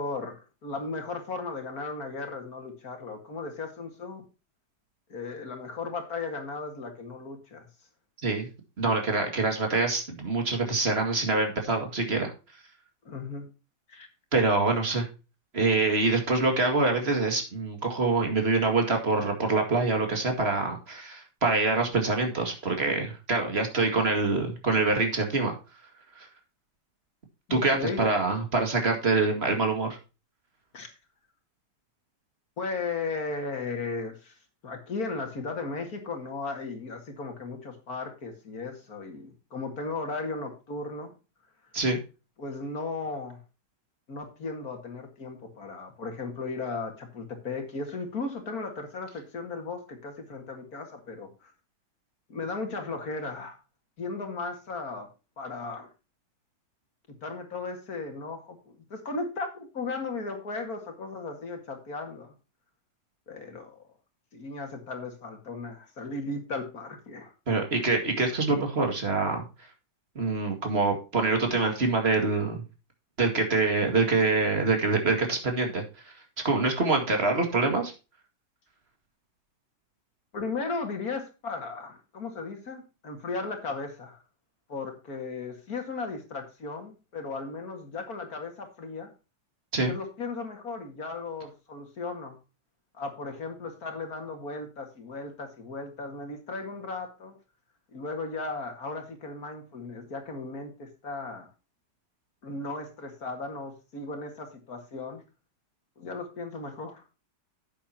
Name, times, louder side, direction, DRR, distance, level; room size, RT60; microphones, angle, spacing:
voice 1, 0.0-4.3 5.1-7.7 13.0-13.5 13.9-14.1 27.5-28.1 30.7-30.9 32.6-34.3 34.6-41.1 42.4-43.4 44.1-51.5 52.3-53.6 54.0-55.1 55.4-55.9 57.2-62.3 63.3-63.9 64.3-67.3 80.3-84.2 84.7-89.1 89.9-92.4 92.9-97.3 97.9-101.5 102.4-105.2 106.0-107.0, left 3 dB, 55° left, 5 dB, 2.5 m, -36 dB
voice 2, 8.8-12.3 14.3-15.1 15.5-25.6 26.2-26.3 27.5-29.9 41.7-42.0 67.5-69.4 70.2-72.6 73.2-75.8 76.4-77.9 89.7-89.9, right 3 dB, 35° right, 4 dB, 2.3 m, -25 dB
11.0 x 8.8 x 2.9 m, 0.30 s
omnidirectional pair, 1.9 m